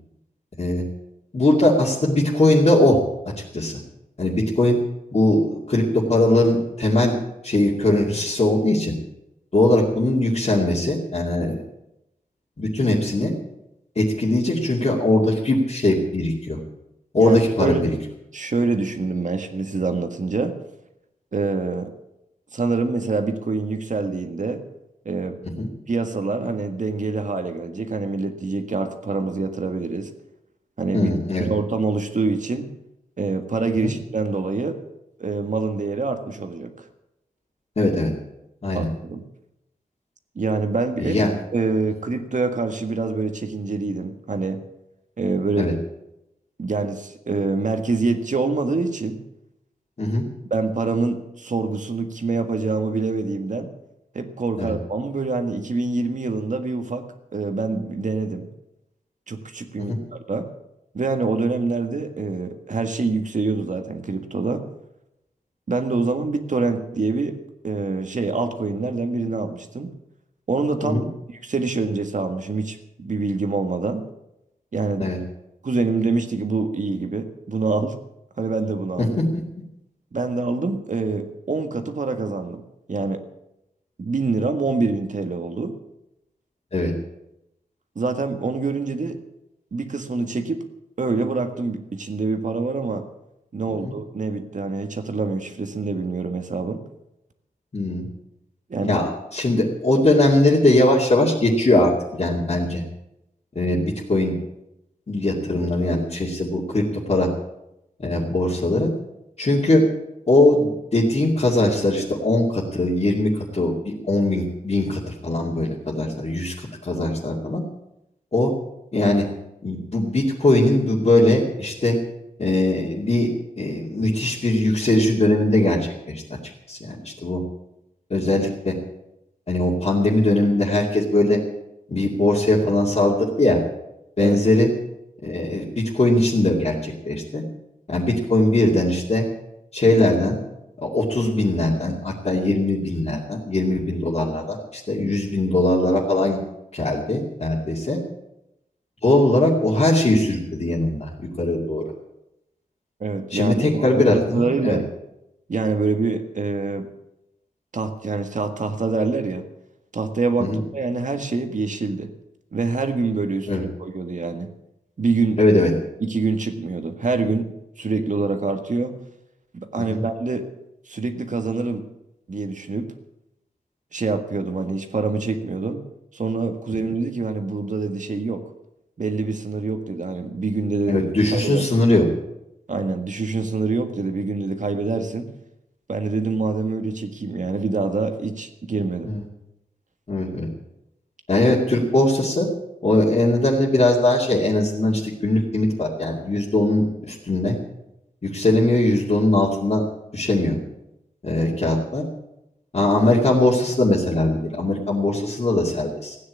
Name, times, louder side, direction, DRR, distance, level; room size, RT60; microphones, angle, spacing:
voice 1, 1.3-3.0 3.5-3.8 4.2-4.8 5.1-7.2 7.4-8.9 9.5-11.6 12.6-13.3 14.0-16.6 17.1-17.9 25.6-25.7 30.9-31.5 33.8-33.9 37.8-38.1 38.6-38.9 41.0-41.4 45.6-45.7 50.0-50.3 54.6-54.7 59.8-60.0 70.8-71.1 75.0-75.2 79.0-79.3 86.7-86.9 93.8-93.9 97.7-98.1 98.8-101.9 102.2-102.8 103.5-104.4 105.1-106.8 107.1-107.3 108.0-108.9 109.4-109.8 110.3-117.6 118.3-118.5 118.9-119.3 119.6-122.0 122.4-123.3 123.6-126.2 126.7-127.4 128.1-128.8 129.5-131.4 131.9-133.6 134.2-134.7 135.2-137.4 137.9-139.2 139.7-140.4 140.8-146.4 146.7-148.0 149.0-151.8 153.3-154.8 160.4-160.6 163.5-163.6 165.4-165.7 169.8-170.0 180.9-182.1 189.0-189.2 190.1-190.5 191.3-192.5 192.8-197.6 198.2-199.8 200.1-200.6 201.2-202.0 202.7-206.1, left 1 dB, 45° left, -5 dB, 2.5 m, -20 dB
voice 2, 17.2-17.8 18.3-20.5 21.3-21.9 22.5-24.6 25.1-25.4 25.9-30.1 30.8-31.1 31.4-32.7 33.2-34.8 35.2-36.7 38.7-39.2 40.4-41.2 41.5-44.6 45.2-45.7 46.6-49.2 50.5-53.7 54.2-57.1 57.3-58.5 59.3-60.5 60.9-64.7 65.7-67.4 67.6-69.9 70.5-71.1 71.4-74.1 74.7-75.0 75.6-77.9 78.4-79.2 80.1-82.6 82.9-83.2 84.0-85.7 88.0-89.2 89.7-90.6 91.0-93.1 93.5-96.8 98.7-99.0 134.2-134.4 153.0-154.9 155.5-156.9 157.7-159.4 159.9-162.1 162.5-164.5 165.0-165.4 166.0-167.5 167.8-169.0 169.5-170.5 170.9-171.8 172.3-172.9 173.9-175.8 176.1-178.4 179.0-181.7 182.7-185.3 185.9-189.1 201.5-201.6, right 3 dB, 55° right, 7 dB, 1.7 m, -25 dB
16.0 x 9.6 x 8.5 m, 0.87 s
wide cardioid pair, 120°, 15 cm